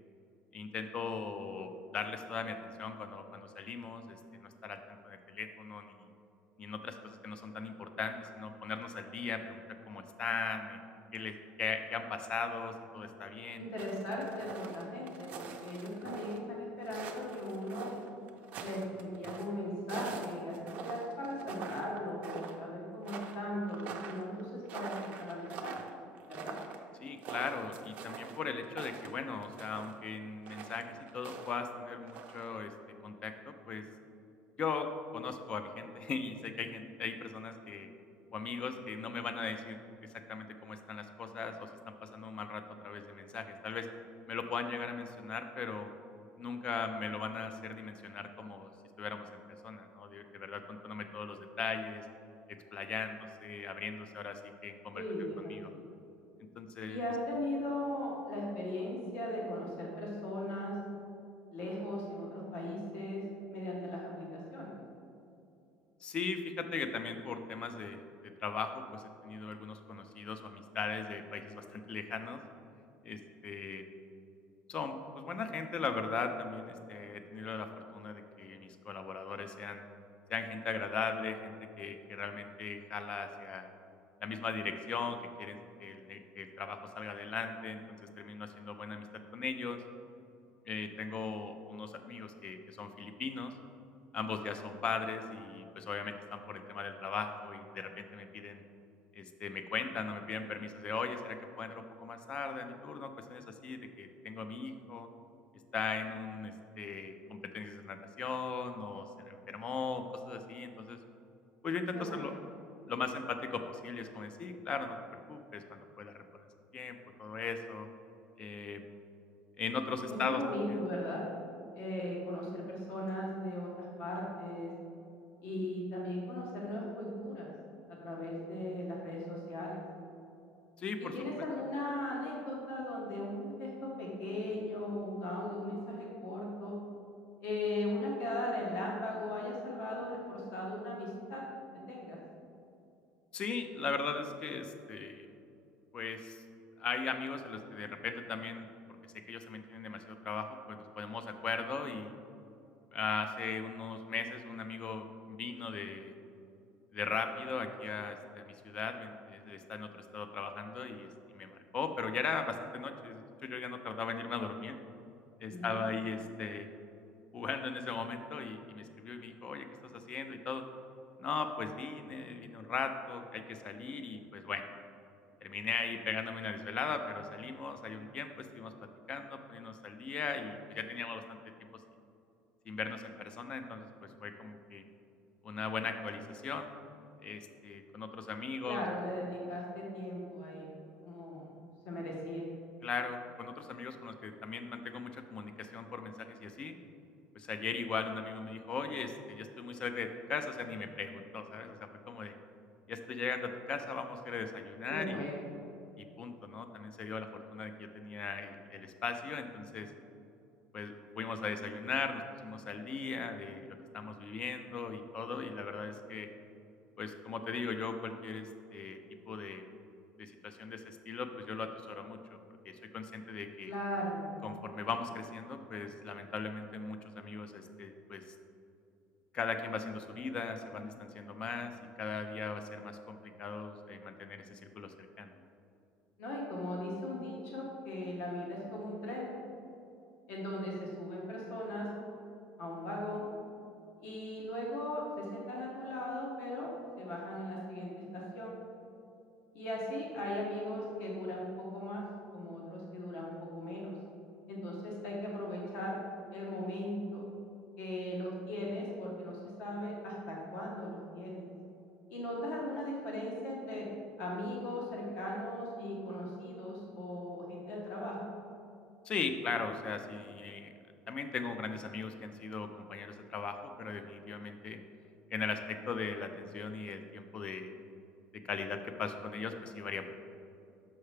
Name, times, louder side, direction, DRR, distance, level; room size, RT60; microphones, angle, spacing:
voice 1, 0.5-6.0 6.6-10.8 11.1-13.6 27.0-32.7 33.0-33.8 34.6-37.9 38.3-39.8 40.3-43.9 44.3-45.9 46.4-48.7 49.0-52.0 52.7-55.0 55.4-55.7 56.6-57.0 66.0-72.4 73.0-73.9 74.7-79.8 80.3-83.7 84.2-89.0 89.3-89.8 90.7-93.5 94.1-98.6 99.1-105.1 105.7-111.0 111.6-112.3 112.9-116.5 116.7-117.9 118.4-118.8 119.6-120.4 120.7-120.8 130.8-131.2 143.3-145.3 145.9-146.4 146.8-148.7 149.3-152.1 152.9-156.1 156.9-164.8 165.4-166.7 167.3-169.7 169.9-170.6 171.2-174.7 175.4-181.4 182.7-184.8 185.4-186.7 187.2-188.8 192.8-196.8 197.3-202.3 202.9-205.3 206.0-209.9 210.7-216.3 217.0-219.0 219.3-219.6 220.2-222.4 222.6-223.7 224.4-228.3 229.3-235.4 269.0-270.7 271.1-274.8 275.3-277.7 278.4-280.0, left 5 dB, 30° left, 8 dB, 0.4 m, -39 dB
voice 2, 13.6-17.9 18.6-25.7 26.3-26.6 54.9-55.9 56.9-60.7 61.5-64.7 111.9-112.4 120.1-121.2 121.8-124.7 125.4-127.5 127.9-129.8 131.0-136.7 137.4-141.4 141.9-142.2 165.5-165.9 188.6-190.7 191.0-191.5 191.8-192.5 204.9-205.5 223.7-224.5 236.2-239.4 240.3-241.9 242.6-243.2 244.0-246.7 247.0-248.6 249.5-252.0 252.3-253.9 254.5-256.0 256.3-257.2 257.8-261.4 262.1-263.9 264.2-268.2, left 1 dB, 60° left, -2 dB, 1.0 m, -38 dB
Snow walk, 13.8-16.4 16.8-19.5 19.9-22.0 22.2-22.7 23.0-29.9 30.5-31.5 31.9-32.4, right 6 dB, 45° right, 0.5 m, -44 dB
6.4 x 5.7 x 3.3 m, 2.7 s
cardioid pair, 165°, 4 cm